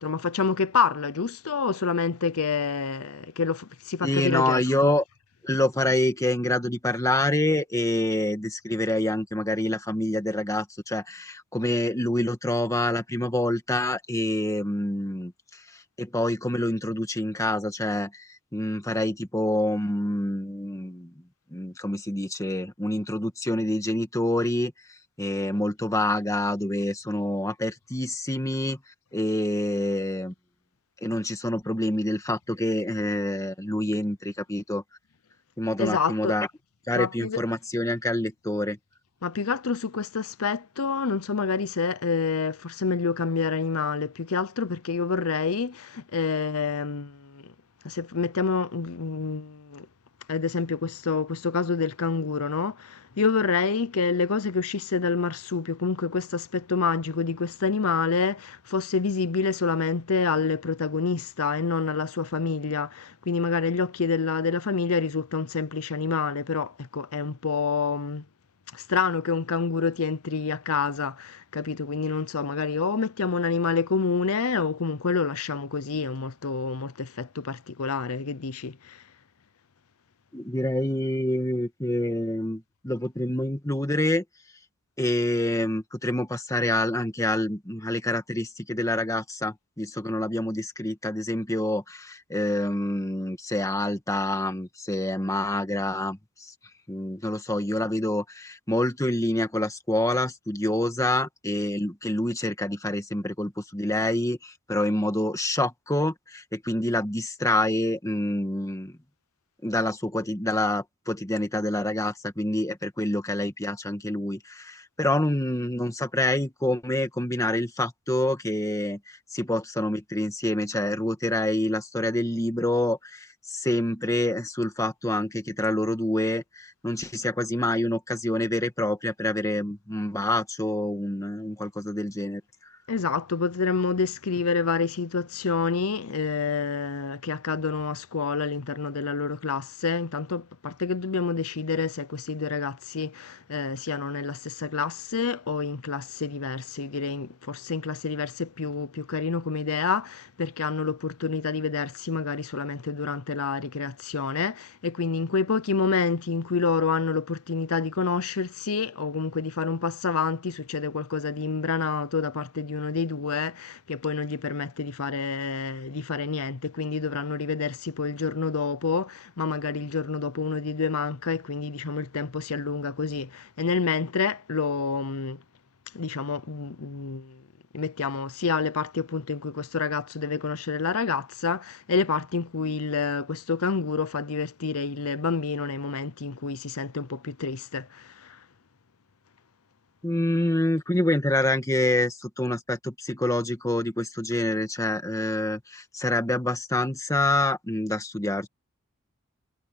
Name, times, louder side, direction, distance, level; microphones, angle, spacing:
voice 1, 0.0-4.9 35.8-36.4 36.9-37.4 39.2-47.5 47.8-49.9 50.3-68.2 68.7-79.0 132.9-175.4 175.9-177.4 177.7-188.4, left 5 dB, 85° left, 0.7 m, -28 dB
voice 2, 4.0-5.0 5.4-15.6 16.0-21.1 21.5-24.7 25.2-28.8 29.1-30.3 31.0-34.8 35.6-36.5 36.9-38.8 80.3-84.2 85.0-96.5 96.9-109.0 109.6-132.4 190.0-198.5, left 1 dB, 15° left, 1.9 m, -27 dB
head